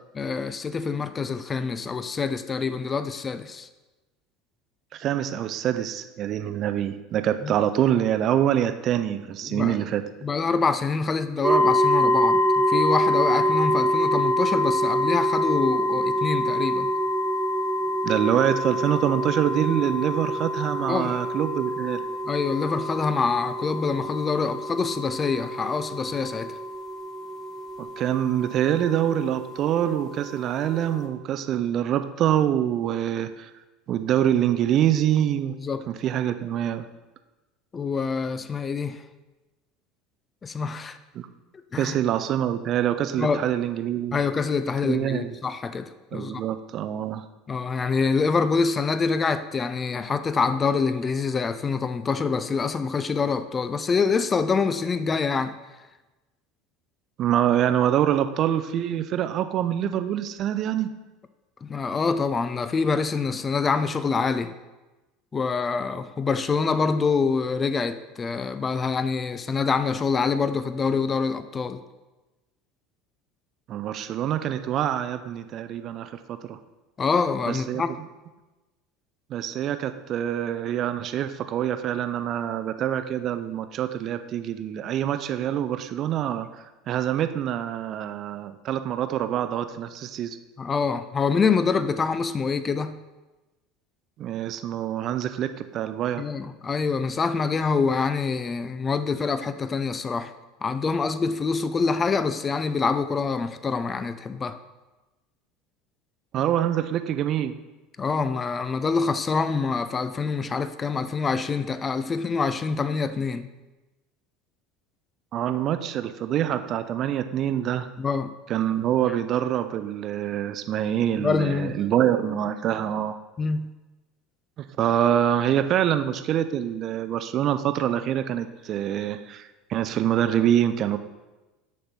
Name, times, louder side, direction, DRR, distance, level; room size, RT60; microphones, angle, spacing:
voice 1, 0.2-3.7 7.4-7.5 9.4-9.8 10.2-16.9 20.9-21.2 22.3-26.6 35.6-35.8 37.7-39.0 40.4-41.0 41.7-42.0 43.2-43.4 44.1-46.4 47.5-55.6 61.6-64.5 65.3-71.8 77.0-77.9 90.6-93.0 96.2-100.3 100.6-104.6 108.0-113.5 118.0-118.3 121.2-121.8 123.4-123.7, left 5 dB, 25° left, 11 dB, 0.4 m, -26 dB
voice 2, 4.9-10.0 18.0-22.0 27.8-33.5 33.9-35.5 35.9-36.9 41.2-41.3 41.8-44.2 44.8-45.3 46.1-47.2 57.2-60.9 73.7-76.6 77.5-77.8 79.3-90.4 94.2-96.2 106.3-107.5 115.3-117.9 118.5-123.2 124.6-131.0, right 10 dB, 45° right, 10 dB, 0.4 m, -25 dB
sound 1, 11.4-31.1, equal, 25° right, 1.2 m, -26 dB
6.7 x 4.3 x 4.1 m, 1.1 s
figure-of-eight pair, 70°, 0 cm